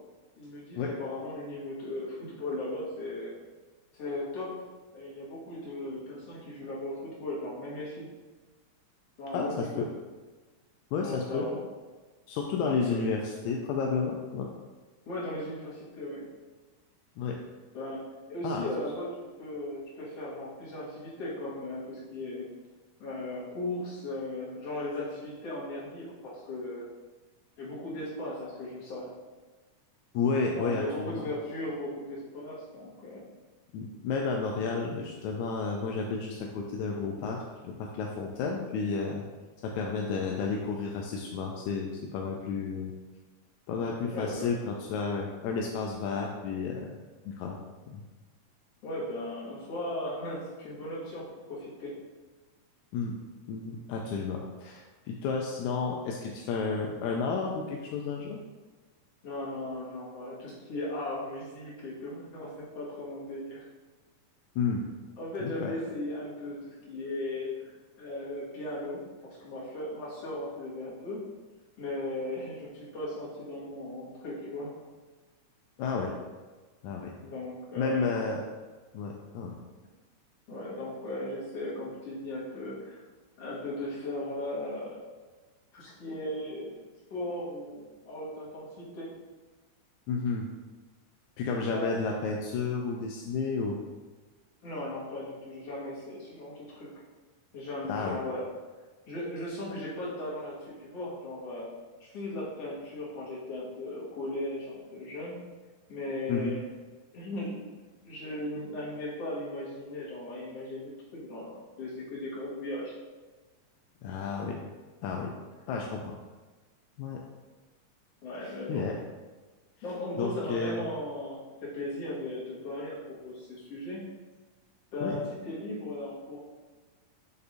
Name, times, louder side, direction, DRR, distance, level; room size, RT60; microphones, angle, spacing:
voice 1, 0.4-3.3 3.9-4.6 4.9-8.1 9.2-9.8 11.0-11.6 12.6-13.0 15.1-16.3 17.7-22.5 23.0-26.8 27.6-29.1 30.5-33.2 44.1-44.6 48.8-52.0 59.2-63.6 65.2-71.2 71.8-74.8 77.2-78.0 80.5-83.0 83.4-85.0 85.7-86.7 87.1-89.1 91.6-91.9 94.6-96.9 97.5-98.4 99.1-101.7 102.0-105.4 105.9-106.6 107.1-107.7 108.0-112.9 118.2-118.9 119.8-123.0 123.2-124.0 124.9-126.4, left 1 dB, 55° left, -7 dB, 2.6 m, -37 dB
voice 2, 9.3-9.9 10.9-11.5 12.3-14.5 17.2-17.4 18.4-18.7 30.1-31.3 33.7-39.2 39.6-42.9 43.7-46.9 47.3-47.6 47.9-48.0 52.9-53.2 53.5-58.4 64.6-64.8 65.4-65.7 75.8-76.1 76.8-77.1 77.8-78.4 78.9-79.6 90.1-90.5 91.4-93.8 97.9-98.2 106.3-106.6 114.0-114.6 115.0-115.3 115.7-116.1 117.0-117.2 118.7-118.9 120.2-120.8 125.0-125.2, left 4 dB, 80° left, 0 dB, 1.8 m, -31 dB
6.8 x 6.7 x 2.6 m, 1.3 s
omnidirectional pair, 3.7 m